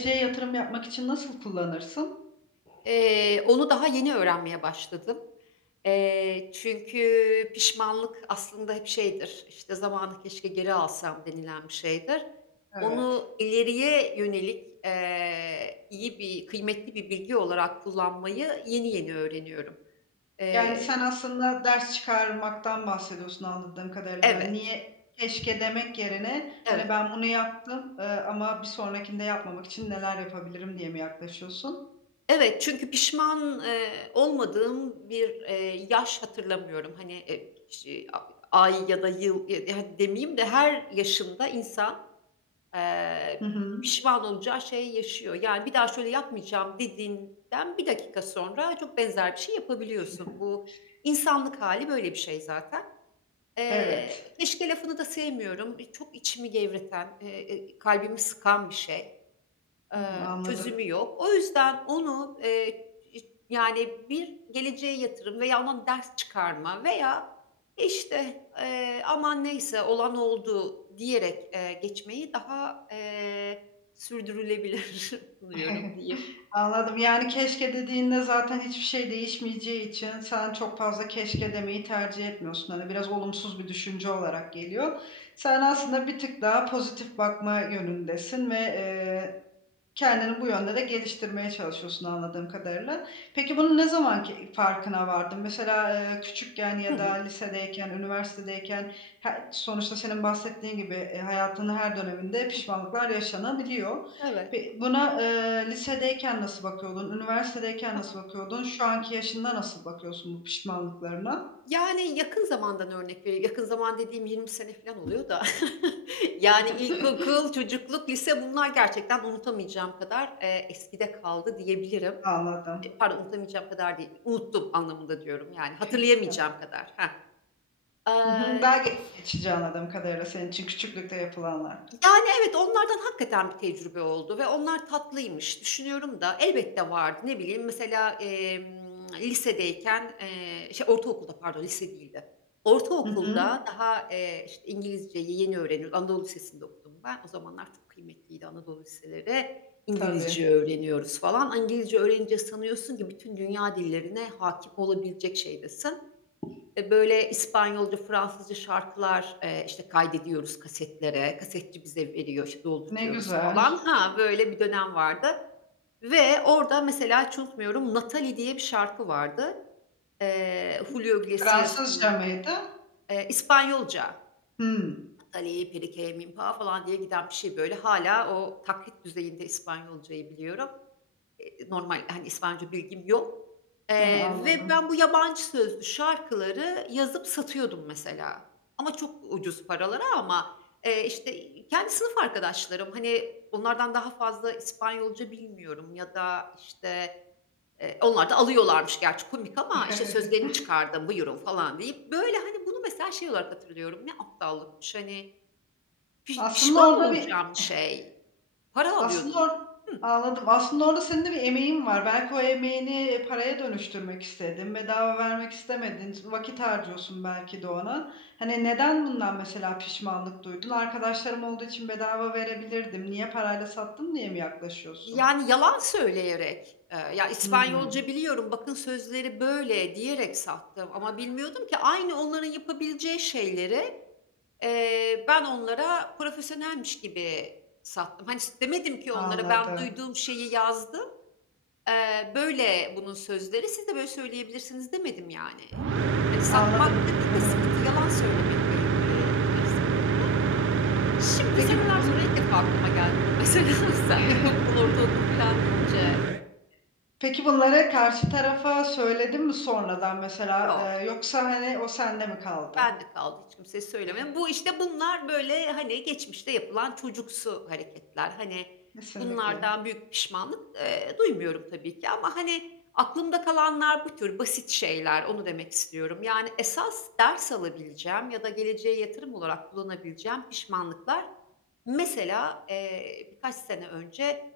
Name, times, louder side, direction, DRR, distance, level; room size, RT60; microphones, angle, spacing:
voice 1, 0.0-2.1 2.7-2.8 12.7-13.0 20.5-24.8 25.2-31.8 43.4-43.8 50.7-50.8 53.7-54.2 60.0-60.7 75.5-89.3 90.0-111.4 116.9-117.4 122.2-122.8 125.8-125.9 128.2-131.8 143.0-143.5 150.0-150.4 162.9-163.7 171.4-172.7 174.6-175.0 184.0-184.7 199.7-200.2 200.4-200.5 206.4-207.2 207.6-207.7 209.0-209.5 210.0-225.2 227.4-227.8 239.1-239.9 246.5-247.0 247.3-247.6 251.6-252.2 254.1-254.5 254.8-254.9 256.0-256.2 257.2-262.8 264.0-264.3 268.9-269.7, left 3 dB, 25° left, 5 dB, 0.6 m, -29 dB
voice 2, 2.9-5.2 5.8-12.2 12.8-14.6 14.8-19.7 20.4-20.9 24.2-24.5 26.7-26.9 32.3-37.4 37.7-38.0 38.5-42.0 42.7-43.4 43.8-50.6 51.0-52.8 53.6-55.9 56.2-57.6 57.8-59.1 59.9-62.7 63.5-66.1 66.3-67.2 67.8-73.6 74.0-76.2 96.9-97.1 104.2-104.5 107.9-108.1 111.7-122.2 123.0-127.1 128.1-128.6 132.0-141.2 141.4-142.2 142.6-147.7 148.0-149.5 149.9-156.0 156.8-165.4 166.0-169.5 170.2-172.1 173.1-174.1 175.3-178.8 179.0-180.7 181.4-183.3 183.9-188.4 188.8-190.4 190.8-193.2 193.5-194.6 194.8-197.1 197.8-204.1 204.4-205.2 206.3-208.1 208.7-209.2 209.9-210.0 225.0-226.6 226.9-233.9 234.6-237.5 237.9-241.1 241.9-245.8 246.3-249.6 249.9-250.3 251.2-256.2 260.6-260.9 262.8-263.3 263.7-267.8 268.2-268.6 269.2-272.6 272.9-281.2 281.9-284.4, left 6 dB, 70° left, 13 dB, 0.4 m, -28 dB
sound 1, 245.7-256.4, right 5 dB, 60° right, 0.4 m, -25 dB
6.2 x 4.4 x 3.6 m, 0.74 s
head